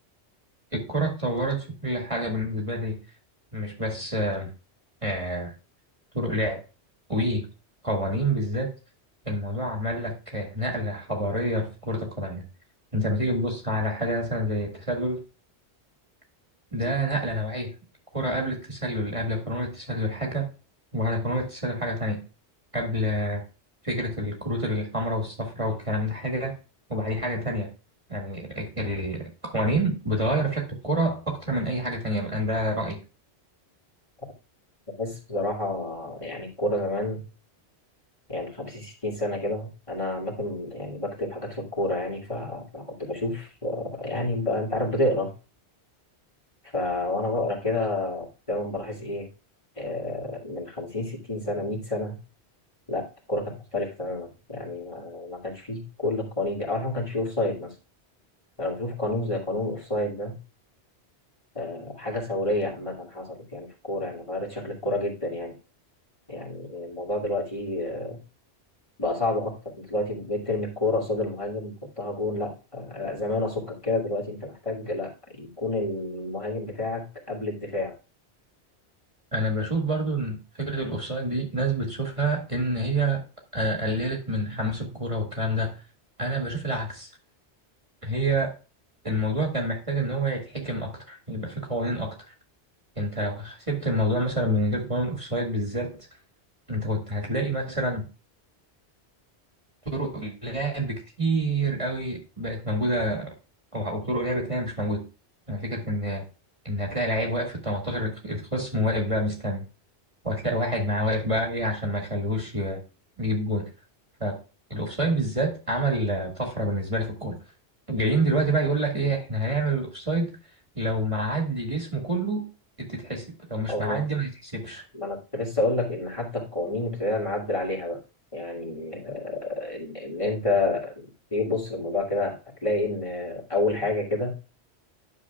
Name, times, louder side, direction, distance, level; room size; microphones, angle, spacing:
voice 1, 0.7-3.0 3.5-4.5 5.0-5.5 6.1-6.6 7.1-7.5 7.8-8.7 9.2-12.5 12.9-15.2 16.7-17.7 18.1-20.5 20.9-22.2 22.7-23.4 23.8-26.6 26.9-27.7 28.1-33.0 79.3-83.2 83.5-85.8 86.2-87.1 88.0-88.5 89.0-92.3 93.0-96.1 96.7-98.1 99.9-103.3 103.7-105.0 105.5-106.3 106.6-109.6 110.2-112.8 113.2-113.7 114.2-114.4 114.7-117.4 117.9-120.3 120.8-122.5 122.8-124.8, right 1 dB, 30° right, 1.9 m, -27 dB
voice 2, 35.0-37.2 38.3-45.3 46.7-49.3 49.8-52.2 52.9-57.7 58.6-60.4 61.5-65.6 66.3-68.2 69.0-78.0 123.7-124.1 124.9-128.0 128.3-132.4 132.6-134.4, left 2 dB, 30° left, 2.4 m, -29 dB
10.5 x 6.9 x 2.3 m
omnidirectional pair, 1.1 m